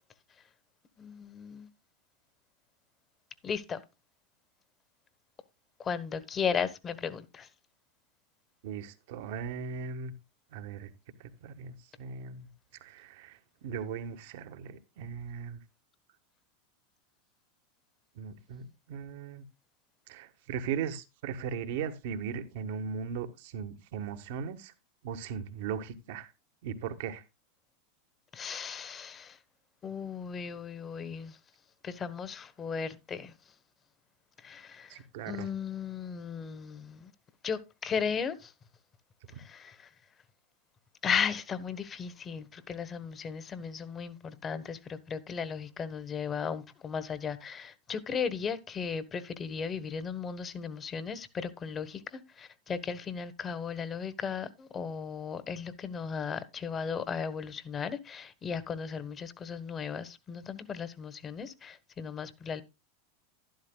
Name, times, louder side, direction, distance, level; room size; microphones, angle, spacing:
voice 1, 1.0-1.7 3.4-3.8 5.8-7.5 28.3-29.4 29.8-31.4 31.8-33.3 34.4-37.1 37.4-38.5 39.4-39.7 41.0-62.6, left 6 dB, 30° left, 1.3 m, -36 dB
voice 2, 8.6-10.1 10.5-10.9 11.2-12.5 12.8-15.6 18.1-19.4 20.1-24.7 25.0-26.3 26.6-27.2 34.9-35.5 39.3-39.4, right 7 dB, 60° right, 1.3 m, -38 dB
12.0 x 11.5 x 2.3 m
hypercardioid pair, 90°, 0 cm